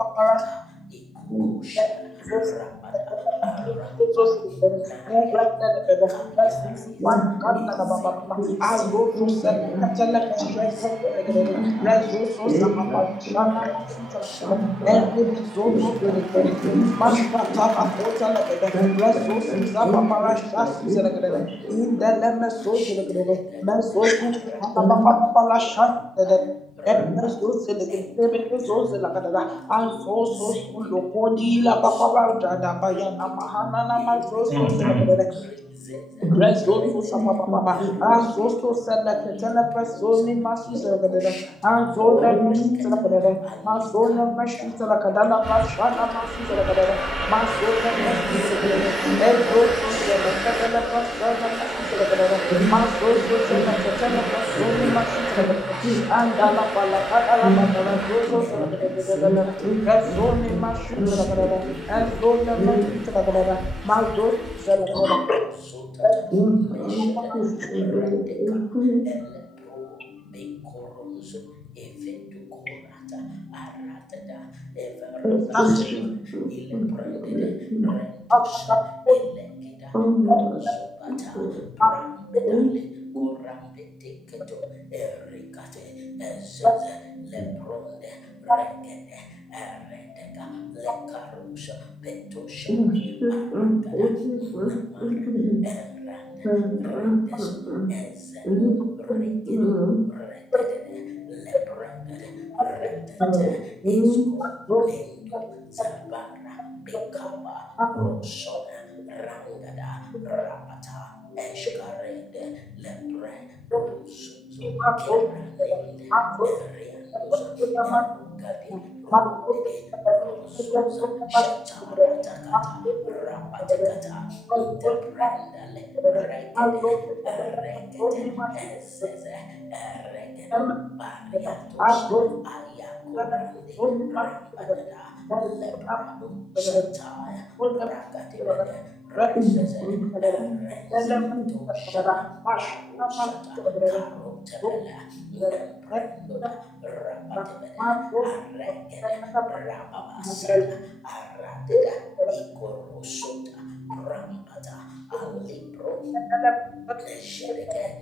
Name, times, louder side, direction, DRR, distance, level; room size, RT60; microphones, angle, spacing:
voice 1, 1.2-1.8 2.5-2.7 3.4-3.9 4.2-4.3 6.1-6.3 6.6-6.7 7.1-7.2 8.2-8.3 9.6-9.7 9.9-10.4 11.4-11.7 11.9-12.2 12.6-12.7 13.6-13.7 14.2-14.4 14.9-15.0 17.1-17.2 17.5-17.6 17.9-18.3 19.1-19.5 20.1-20.2 21.0-21.1 21.7-22.2 22.5-23.7 24.0-24.2 24.5-24.6 25.1-25.2 25.5-25.9 26.2-26.5 26.9-27.5 29.5-30.4 30.7-30.9 31.2-32.5 32.9-34.2 35.0-35.2 35.9-36.0 36.7-36.9 38.1-38.6 39.1-39.5 40.0-40.4 40.7-41.4 42.1-42.3 43.2-43.6 44.1-44.4 45.2-45.3 45.9-46.0 47.0-47.4 48.0-48.3 48.7-49.2 49.5-49.6 49.9-50.4 50.8-51.3 51.6-51.9 52.3-52.4 53.9-54.1 54.9-55.1 55.4-56.0 56.4-56.5 56.9-57.4 58.4-58.8 59.1-59.5 60.8-61.2 62.0-62.1 62.4-62.5 63.3-63.4 64.0-64.4 65.1-65.4 65.7-65.8 66.9-67.2 67.8-68.1 69.1-69.2 69.7-69.8 70.4-71.3 72.0-72.1 73.0-73.8 74.1-74.4 74.8-75.2 77.0-78.0 78.5-78.6 79.1-79.4 80.3-81.4 81.9-82.6 83.2-83.5 84.9-85.1 86.0-86.4 87.1-87.8 88.5-88.7 89.5-89.7 90.3-91.7 92.0-92.7 93.0-93.6 95.6-96.0 96.8-96.9 97.4-97.6 98.0-98.1 98.4-98.7 100.2-100.3 100.9-101.4 101.8-102.5 102.8-103.1 103.4-103.5 104.3-104.5 104.9-105.0 106.1-106.2 107.1-107.6 107.9-108.6 109.2-110.5 110.9-111.0 111.3-113.3 113.8-113.9 115.0-115.4 116.2-116.3 117.2-118.5 119.1-119.3 120.2-120.4 121.3-121.5 122.0-122.8 123.2-123.4 124.0-124.3 124.8-125.3 126.1-126.7 127.3-127.4 127.6-127.8 128.2-128.4 129.0-129.4 129.7-130.3 130.5-130.6 131.0-133.4 134.0-134.2 135.2-135.7 136.2-136.7 137.0-137.4 137.8-138.0 138.5-138.7 139.2-139.6 142.6-143.3 143.9-144.3 144.7-144.8 145.2-145.6 146.2-146.4 146.8-147.4 147.8-148.7 149.6-149.7 150.2-150.4 151.0-151.5 151.8-151.9 152.6-152.7 153.0-154.3 155.2-155.6 155.8-157.8, left 3 dB, 65° left, 3 dB, 0.8 m, -36 dB
voice 2, 3.7-6.1 6.4-6.8 7.0-8.1 8.6-10.2 10.5-11.5 11.8-12.5 12.9-13.1 13.3-13.7 14.9-18.7 19.0-21.3 21.7-25.9 26.2-26.4 26.9-27.0 27.2-35.2 36.3-37.0 37.5-39.1 39.4-41.3 41.6-42.6 42.8-43.4 43.6-47.0 47.3-48.9 49.2-51.6 51.9-52.4 52.7-53.7 54.0-55.1 55.3-55.4 56.1-58.7 58.9-59.4 59.9-61.6 61.9-62.8 63.1-63.6 63.8-65.4 66.0-66.1 75.5-75.8 78.3-78.4 78.7-78.8 79.1-79.2 80.3-80.4 81.8-81.9 86.6-86.7 88.5-88.6 100.5-100.7 104.7-104.8 113.7-113.8 114.6-115.2 115.6-115.7 116.1-116.5 117.6-118.0 118.7-118.8 119.1-119.2 120.0-120.1 120.7-120.8 121.3-121.4 122.0-122.1 122.5-122.6 123.1-123.2 123.8-123.9 124.5-124.9 125.2-125.3 126.0-126.2 126.6-127.0 127.4-127.5 128.0-128.5 130.5-130.7 131.5-131.6 131.8-132.3 133.2-133.3 133.8-134.3 135.3-135.5 135.9-136.0 136.6-136.9 137.6-137.9 138.4-138.6 139.2-139.3 140.2-140.4 140.9-141.2 141.9-142.1 142.5-142.6 143.2-143.3 143.7-144.0 145.4-145.5 145.9-146.0 147.4-147.5 147.8-148.3 150.2-150.6 151.7-151.8 152.2-152.3 156.4-156.5, left 2 dB, 25° left, 4 dB, 0.6 m, -21 dB
voice 3, 7.0-7.9 8.3-9.8 10.4-10.6 11.3-11.9 12.4-13.5 14.4-15.3 15.7-17.9 18.7-22.1 24.8-25.1 26.9-27.2 34.5-35.0 36.2-36.5 36.8-38.2 40.8-40.9 42.0-43.0 47.9-49.2 52.5-52.8 53.1-53.8 54.1-54.2 54.5-54.9 55.3-55.5 55.8-56.0 57.4-58.0 58.3-58.7 59.1-60.2 60.5-60.6 60.9-62.1 62.5-63.0 66.3-67.1 67.3-69.0 75.2-76.1 76.3-77.9 79.9-80.6 81.3-81.5 82.5-82.7 83.1-83.3 87.4-87.5 92.7-92.9 93.2-95.6 96.4-97.9 98.4-98.8 99.1-100.0 103.2-103.5 103.8-104.3 108.0-108.1 139.3-140.0 140.4-140.5 141.0-141.5, equal, 10° right, 0 dB, 1.0 m, -24 dB
Cheering / Applause / Crowd, 8.1-22.8, right 5 dB, 75° right, 0.5 m, -42 dB
sound 1, 45.4-64.8, right 2 dB, 30° right, 1.0 m, -29 dB
4.5 x 2.1 x 3.8 m, 0.68 s
cardioid pair, 90°, 0 cm